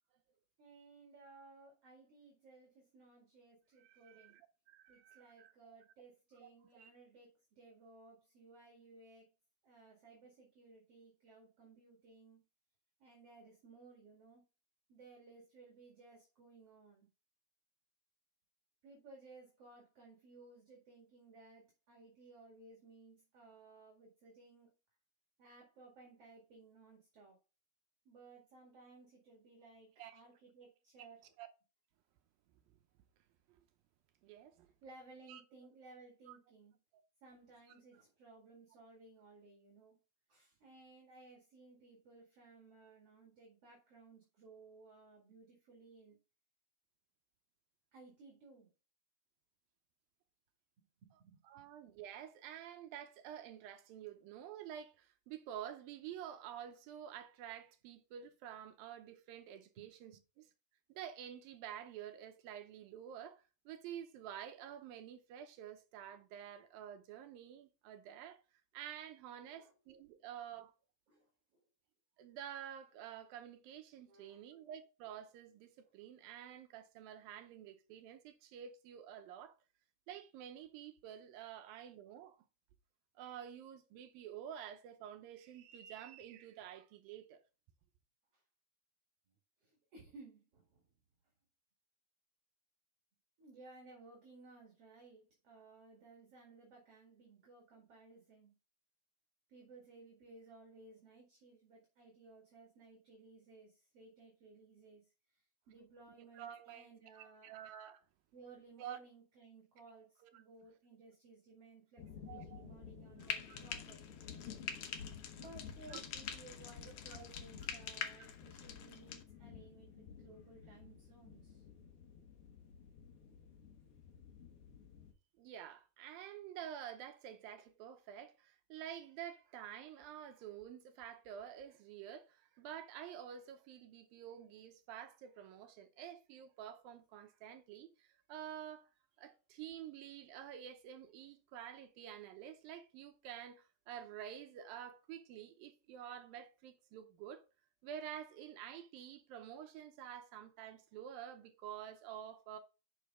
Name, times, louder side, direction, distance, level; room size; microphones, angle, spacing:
voice 1, 0.6-4.4 4.9-9.3 9.6-12.4 13.0-14.5 14.9-17.1 18.8-24.7 25.4-27.4 28.0-31.3 34.8-36.8 37.2-40.0 40.3-46.2 47.9-48.7 50.8-51.7 59.8-60.2 69.5-69.7 71.1-71.3 74.1-74.5 88.3-88.4 89.6-90.8 93.4-98.5 99.5-107.6 108.3-114.0 115.3-121.6, right 3 dB, 45° right, 2.7 m, -59 dB
voice 2, 3.8-5.8 6.4-6.9 30.0-30.2 31.4-31.5 34.2-34.7 35.3-35.4 36.3-36.4 51.4-60.2 60.9-68.4 68.7-70.7 72.2-79.6 80.1-82.4 83.2-87.4 106.2-108.0 108.8-109.0 109.9-110.4 112.3-112.6 113.2-113.7 115.9-116.0 117.1-117.3 125.4-138.9 139.2-147.4 147.8-152.6, right 10 dB, 75° right, 2.4 m, -49 dB
sound 1, 112.0-125.1, left 7 dB, 55° left, 1.6 m, -53 dB
Frying (food), 113.2-119.2, left 8 dB, 75° left, 1.6 m, -46 dB
8.3 x 6.6 x 3.6 m
omnidirectional pair, 4.3 m